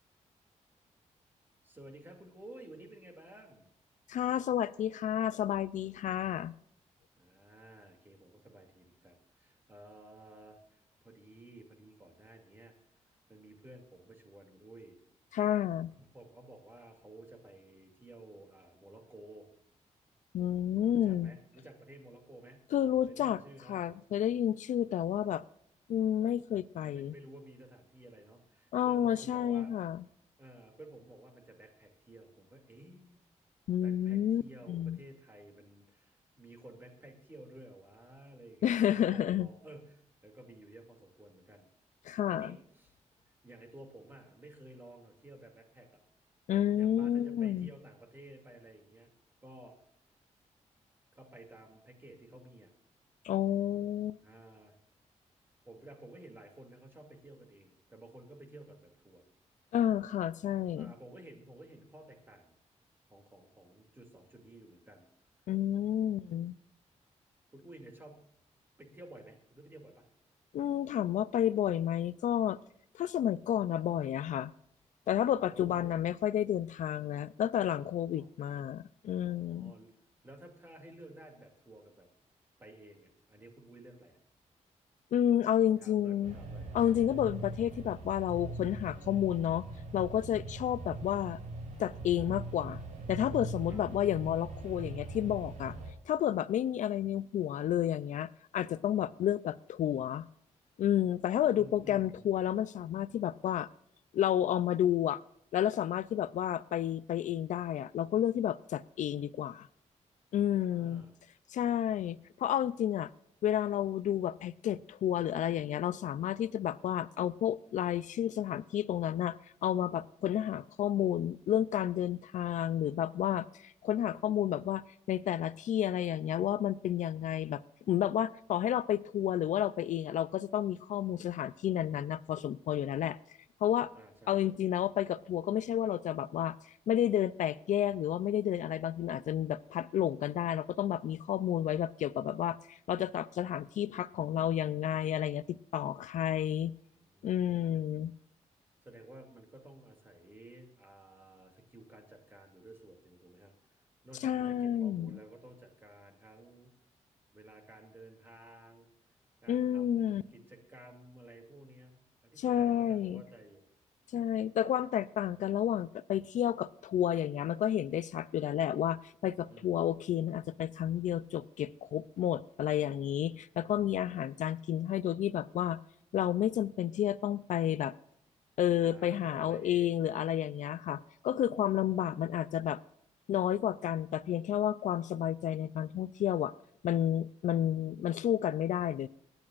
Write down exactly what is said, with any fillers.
สวัสดีครับคุณอุ้ยวันนี้เป็นไงบ้างค่ะสวัสดีค่ะสบายดีค่ะอ่าโอเคผมก็สบายดีเหมือนกันเอ่อพอดีพอดีก่อนหน้านี้มันมีเพื่อนผมมาชวนคุณอุ้ยค่ะผมเขาบอกว่าเขาจะไปเที่ยวอ่าโมร็อกโกอืรู้จักไหมมรู้จักประเทศโมร็อกโกไหมคือรู้เคยได้จักยินชื่อเนาะค่ะเคยได้ยินชื่อแต่ว่าแบบอืมไม่เคยไปแต่ไม่ไม่รู้ว่ามีสถานที่อะไรเนาะอ๋อเพื่อนผมมันใช่บอกว่าค่ะเออเพื่อนผมบอกว่ามันจะแบ็คแพ็คเที่ยวผมก็เอ๊ะอืแบ็คแพ็คเที่ยวประเทม ศไทยมันมีคนแบ็คแพ็คเที่ยวด้วยเหรอวะอะไรอย่างเงี้ยผมก็มองมองเออแล้วก็มีอยู่เยอะพอสมควรเหมือนกันค่ะทีนี้อย่างในตัวผมอ่ะไม่เคยลองเที่ยวแบบแบ็คแพ็คอ่ะอือย่างมากถ้าจะไปเที่ยวมต่างประเทศไปอะไรอย่างเงี้ยก็ก็ไปตามแพ็กเกจที่เขามีอ่ะอ๋ออ่าผมแต่ผมก็เห็นหลายคนนะเขาชอบไปเที่ยวกันเองแต่บางคนก็ไปเที่ยวกับแบบทัวร์อ่าค่ะใช่อ่าผมก็เห็นผมก็เห็นข้อแตกต่างของของของจุดสองจุดนี้อยู่เหมือนกันอืม คุณอุ้ยเนี่ยชอบไปเที่ยวบ่อยไหมคุณอุ้ยไปเที่ยวบ่อยปะอืมถามว่าไปบ่อยไหมก็ถ้าสมัยก่อนนะบ่อยอะค่ะแต่ถ้าเปิดปัจจุบันนะไม่ค่อยได้เดินทางแล้วตั้งแต่หลังโควิดอ๋อมาอือ๋อมแล้วถ้าถ้าให้เลือกได้แบบทัวร์กับแบบไปเองเนี่ยอันนี้คุณอุ้ยเลือกอะไรอะอืมเอาจริงถามเลยผมถามเลยๆเอาจริงๆถ้าเปิดเป็นประเทศที่แบบว่าเราค้นหาข้อมูลเนาะเราก็จะชอบแบบว่าจัดเองมากกว่าแต่ถ้าเปิดสมมติแบบว่าอย่างโมร็อกโกอย่างเงี้ยที่บอกอะถ้าเปิดแบบไม่มีอะไรในหัวเลยอย่างเงี้ยอาจจะต้องแบบเลือกแบบทัวร์ อืมแต่ถ้าเราดูอืโปรแกรมทัวร์แล้วมันสามารถที่แบบว่าเราเอามาดูอ่ะแล้วเราสามารถที่แบบว่าไปไปเองได้อ่ะเราก็เลือกที่แบบจัดเองดีกว่าอืมอ่าใช่เพราะเอาจริงๆอ่ะเวลาเราดูแบบแพ็กเกจทัวร์หรืออะไรอย่างเงี้ยเราสามารถที่จะแบบว่าเอาพวกรายชื่อสถานที่ตรงนั้นน่ะเอามาแบบค้นหาข้อมูลเรื่องการเดินทางหรือแบบว่าค้นหาข้อมูลแบบว่าในแต่ละที่อะไรอย่างเงี้ยว่ามันเป็นยังไงแบบเหมือนแบบว่าต่อให้เราไปทัวร์หรือว่าเราไปเองอ่ะเราก็จะต้องมีข้อมูลสถานที่นั้นๆนะพอสมควรอยู่แล้วแหละเพราะว่าอ่าใช่เอาจริงๆแล้วว่าไปกับทัวร์ก็ไม่ใช่ว่าเราจะแบบว่าไม่ได้เดินแปลกแยกหรือว่าไม่ได้เดินอะไรบางทีมันอาจจะมีแบบพัดหลงกันได้เราก็ต้องแบบมีข้อมูลไว้แบบเกี่ยวกับแบบว่าเราจะกลับสถานที่พักของเรายังไงอะไรเงี้ยติดต่อใครอือืมมแสดงว่ามันก็ต้องอาศัยอ่าสกิลการจัดการอยู่ด้วยส่วนหนึ่งถูกไหมครับนอกใชจากที่จะเก็บข้อมู่ลแล้วก็ต้องจัดการทั้งเวลาการเดินทางอืการทำกิมจกรรมอะไรพวกเนี้ยอันนี้ใชเข้าใจเข้าใจผม่เข้าใจอยู่ใช่แต่ความแตกต่างกันระหว่างไปเที่ยวกับทัวร์อย่างเงี้ยมันก็เห็นได้ชัดอยู่แล้วแหละว่าไปกับอืมทัวร์โอเคมันอาจจะไปครั้งเดียวจบเก็บครบหมดอะไรอย่างนี้แล้วก็มีอาหารการกินให้โดยที่แบบว่าเราไม่จำเป็นที่จะต้องไปแบบเออหาไปหาเอาเออะไรเองงหรืออะไรอย่างเงี้ยค่ะก็คือความลำบากมันอาจจะแบบน้อยกว่ากันแต่เพียงแค่ว่าความสบายใจในการท่องเที่ยวอ่ะมันมันมันสู้กันไม่ได้เลย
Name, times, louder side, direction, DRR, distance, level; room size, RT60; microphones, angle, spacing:
voice 1, 1.6-3.7 7.2-12.7 13.3-15.0 16.0-19.5 20.7-22.7 23.1-23.9 26.9-29.7 30.4-33.2 33.8-41.7 42.3-43.0 43.4-46.0 46.7-49.1 49.4-49.8 51.1-52.7 54.2-54.8 55.6-59.2 60.8-62.6 63.1-65.1 67.5-68.3 68.8-70.1 75.5-75.9 78.2-78.3 79.2-79.9 80.2-82.1 82.6-84.2 85.7-86.6 93.7-93.9 101.5-102.4 110.6-111.1 133.9-134.8 146.9-147.7 148.8-156.7 157.3-158.9 159.4-163.6 169.5-169.8 178.7-180.0, right 1 dB, 15° right, 2 dB, 2.6 m, -53 dB
voice 2, 4.1-6.5 15.3-15.9 20.3-21.3 22.7-23.4 23.7-25.4 25.9-27.1 28.7-30.0 33.7-34.4 34.7-35.0 38.6-39.5 42.1-42.5 46.5-47.7 53.2-54.2 59.7-60.9 65.5-66.6 70.5-72.6 72.9-74.5 75.1-79.7 85.1-86.4 86.7-89.7 89.9-91.4 91.8-92.8 93.1-95.7 96.1-100.3 100.8-103.7 104.1-105.2 105.5-109.7 110.3-111.0 111.5-113.1 113.4-127.6 127.9-133.2 133.6-133.9 134.3-136.6 136.9-146.7 147.2-148.1 154.2-155.2 159.5-160.2 162.4-163.2 164.1-175.8 176.1-177.9 178.6-182.8 183.3-186.5 186.8-189.1, left 11 dB, 75° left, 17 dB, 0.4 m, -31 dB
sound 1, 86.2-95.9, right 2 dB, 90° right, 4.8 m, -42 dB
24.0 x 10.5 x 2.5 m, 0.72 s
wide cardioid pair, 155°, 13 cm